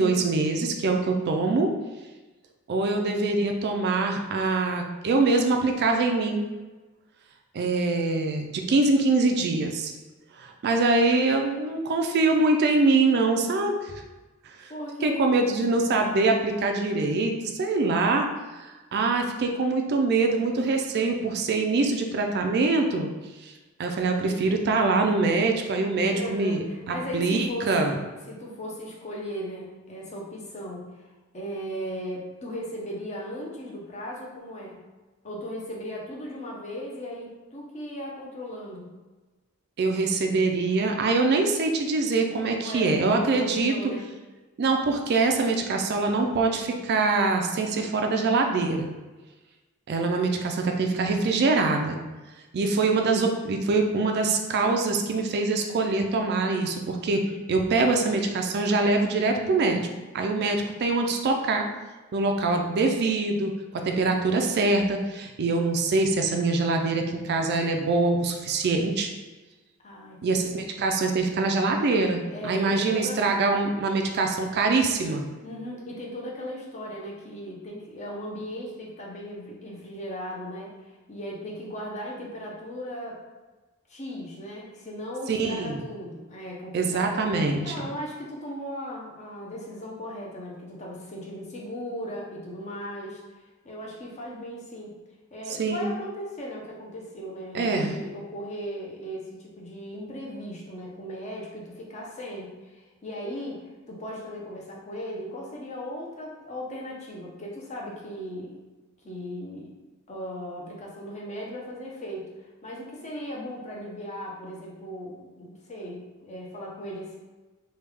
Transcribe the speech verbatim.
dois meses, que é o que eu tomo, ou eu deveria tomar a... Eu mesma aplicava em mim, é, de quinze em quinze dias. Mas aí eu não confio muito em mim, não, sabe? Fiquei com medo de não saber aplicar direito, sei lá. Ah, fiquei com muito medo, muito receio por ser início de tratamento. Aí eu falei, ah, eu prefiro estar lá no médico, aí o médico me Mas aplica. Aí, se, tu fosse, se tu fosse escolher, né, essa opção, é, tu receberia antes do prazo, como é? Ou tu receberia tudo de uma vez e aí tu que ia controlando? Eu receberia... Ah, eu nem sei te dizer como é que é. Eu acredito... Não, porque essa medicação ela não pode ficar sem ser fora da geladeira. Ela é uma medicação que tem que ficar refrigerada. E foi uma das, foi uma das causas que me fez escolher tomar isso, porque eu pego essa medicação e já levo direto para o médico. Aí o médico tem onde estocar, no local devido, com a temperatura certa. E eu não sei se essa minha geladeira aqui em casa ela é boa o suficiente. E essas medicações têm que ficar na geladeira. É, Aí imagina estragar uma medicação caríssima. Uhum. E tem toda aquela história, né? Que tem, é, o ambiente tem que estar bem refrigerado, né? E ele tem que guardar em temperatura X, né? Senão Sim, tudo. É, exatamente. Não, eu acho que tu tomou a, a decisão correta, né? Porque tu estava se sentindo insegura e tudo mais. Eu acho que faz bem, sim. É, sim. Vai acontecer, né? O que aconteceu, né? É. Ocorrer esse tipo de imprevisto, né? Com o médico e tu ficar sem. E aí, tu pode também conversar com ele qual seria outra alternativa. Porque tu sabe que, que a aplicação do remédio vai fazer efeito. Mas o que seria bom para aliviar, por exemplo, não sei, é, falar com eles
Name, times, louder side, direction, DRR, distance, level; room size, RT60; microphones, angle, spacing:
voice 1, 0.0-1.7 2.7-6.5 7.5-9.9 10.4-14.0 14.6-14.7 15.0-18.3 18.6-23.1 23.4-23.5 23.8-27.9 39.8-43.7 44.6-48.9 49.9-52.0 52.5-57.2 57.5-59.9 60.1-61.7 62.1-69.1 70.2-75.3 85.3-85.8 86.7-87.7 95.6-95.9 97.5-97.9, right 3 dB, 50° right, 3 dB, 0.4 m, -24 dB
voice 2, 14.7-15.2 26.1-31.1 31.3-34.8 35.2-38.9 42.4-44.1 69.8-70.7 72.3-73.2 75.4-80.7 81.1-83.2 83.9-87.2 87.6-93.2 93.6-94.9 95.3-108.5 109.0-109.7 110.1-112.3 112.6-117.2, equal, 35° left, -2 dB, 0.7 m, -37 dB
3.3 x 2.3 x 3.3 m, 1.2 s
head